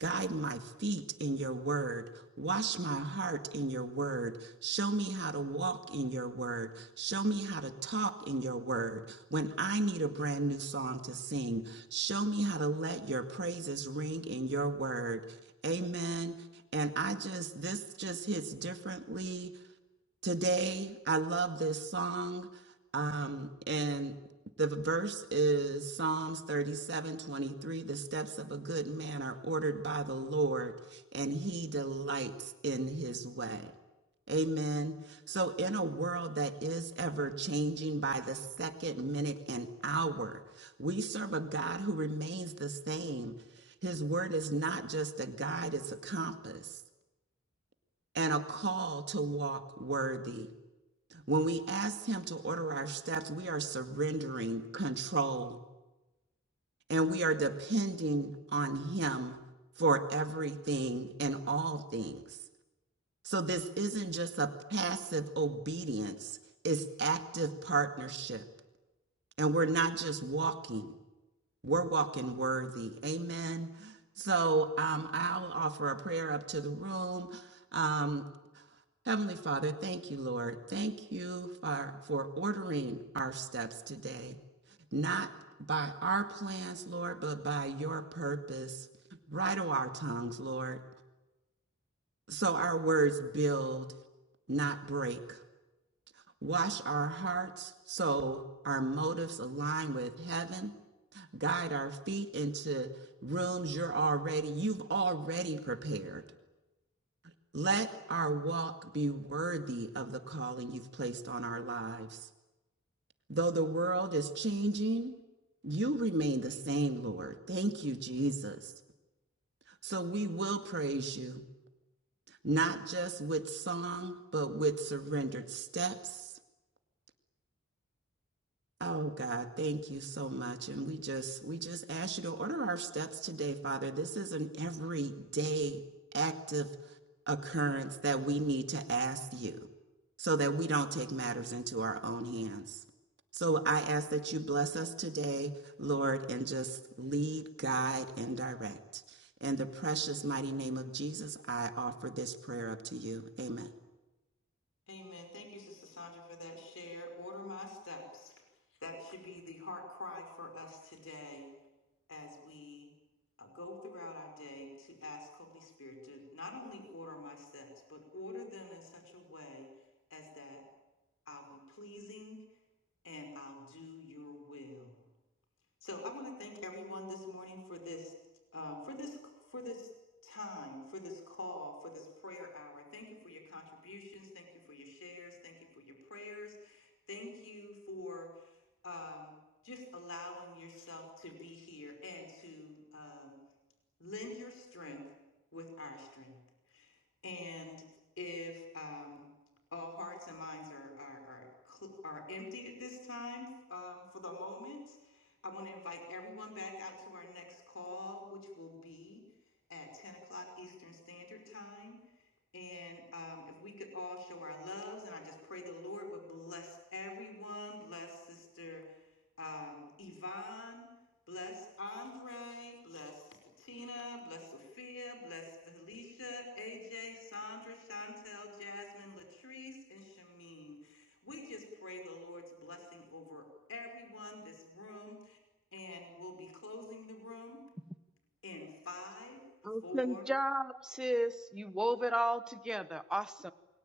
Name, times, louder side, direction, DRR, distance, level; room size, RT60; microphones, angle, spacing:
voice 1, 0.0-15.2 15.6-16.4 16.7-19.5 20.2-22.6 22.9-24.1 24.6-33.7 34.3-46.8 48.1-50.5 51.1-55.6 56.9-59.4 59.8-62.4 63.2-66.4 66.6-68.4 69.4-70.9 71.6-78.3 78.6-78.7 79.1-84.4 84.9-85.3 85.6-88.9 89.3-90.8 92.3-93.9 94.5-95.4 96.4-100.7 101.1-102.9 103.2-106.2 107.5-112.3 113.3-115.2 115.6-118.7 119.8-121.5 122.3-126.3 128.8-135.8 136.1-136.7 137.3-139.6 140.2-142.8 143.3-145.5 145.8-153.7, right 3 dB, 60° right, 8 dB, 2.1 m, -33 dB
voice 2, 154.9-158.4 158.8-161.5 162.1-162.9 163.4-169.7 170.1-170.6 171.3-172.4 173.0-175.0 175.8-178.1 178.5-179.2 179.5-179.9 180.2-188.6 188.8-189.4 189.6-193.4 194.0-195.1 195.5-196.4 196.7-197.0 197.2-197.8 198.2-199.3 199.7-209.3 209.7-212.0 212.5-219.0 219.4-220.9 221.3-235.4 235.7-237.6 238.4-239.4 239.8-240.2, left 2 dB, 85° left, 6 dB, 5.5 m, -46 dB
voice 3, 239.6-243.5, equal, 5° right, 13 dB, 0.9 m, -34 dB
28.5 x 22.5 x 9.0 m, 1.0 s
head